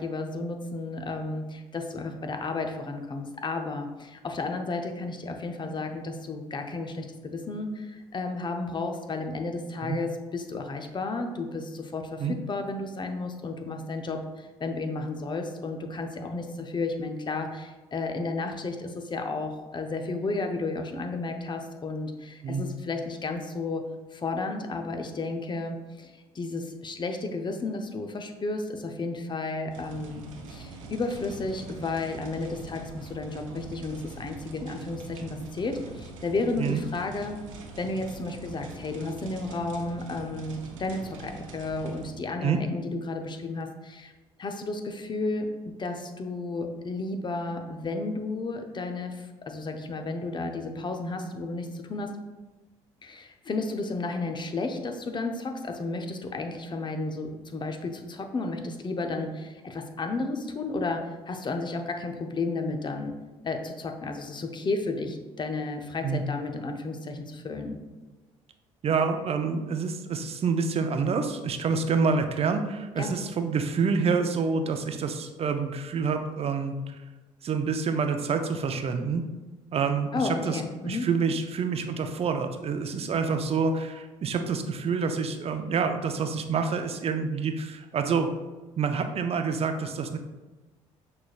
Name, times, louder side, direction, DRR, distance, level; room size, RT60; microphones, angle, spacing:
voice 1, 0.0-23.9 24.1-37.4 37.8-44.1 44.4-52.1 53.0-63.1 63.4-67.8 73.0-73.2 80.1-81.1, left 3 dB, 30° left, 5 dB, 0.6 m, -33 dB
sound 1, 29.7-42.1, right 3 dB, 85° right, 0.5 m, -44 dB
voice 2, 68.8-77.0 77.4-79.2 79.7-80.6 80.9-88.3 88.8-90.2, right 5 dB, 40° right, 6 dB, 0.6 m, -27 dB
6.0 x 3.3 x 2.4 m, 1.2 s
hypercardioid pair, 55°, 16 cm